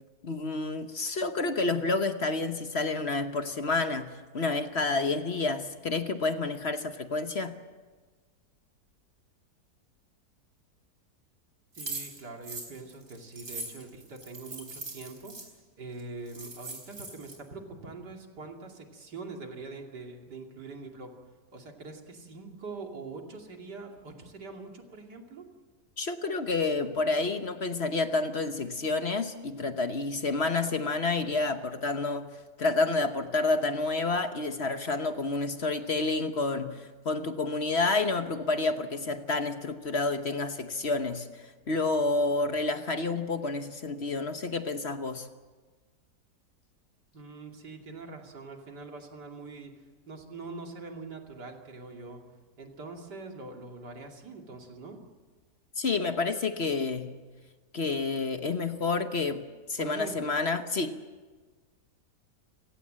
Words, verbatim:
Mm, yo creo que los blogs está bien si salen una vez por semana, una vez cada diez días. ¿Crees que puedes manejar esa frecuencia? Sí, claro, yo pienso que sí. De hecho, ahorita tengo mucho tiempo. Eh, ahorita lo que me está preocupando es cuántas secciones debería de, de- de incluir en mi blog. O sea, ¿crees que cinco o ocho sería, ocho sería mucho, por ejemplo? Yo creo que por ahí no pensaría tanto en secciones y tratar, y semana a semana iría aportando, tratando de aportar data nueva y desarrollando como un storytelling con, con tu comunidad y no me preocuparía porque sea tan estructurado y tenga secciones. Lo relajaría un poco en ese sentido. No sé qué pensás vos. Mm, sí, tienes razón. Al final va a sonar muy, no, no, no se ve muy natural, creo yo. Entonces lo, lo, lo haré así, entonces, ¿no? Sí, me parece que, que es mejor que semana a Oye, semana. Sí.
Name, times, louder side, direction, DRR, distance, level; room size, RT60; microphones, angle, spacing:
voice 1, 0.2-7.5 26.0-32.3 32.6-45.3 55.8-57.2 57.7-61.0, left 3 dB, 45° left, 8 dB, 1.2 m, -29 dB
voice 2, 11.7-21.1 21.5-25.5 47.1-49.7 50.1-52.2 52.6-55.0 59.8-60.1, right 3 dB, 90° right, 2 dB, 3.1 m, -43 dB
sound 1, 11.8-15.5 16.0-16.1 16.3-17.3, right 3 dB, 55° right, 4.8 m, -40 dB
29.5 x 17.0 x 7.6 m, 1.4 s
omnidirectional pair, 1.7 m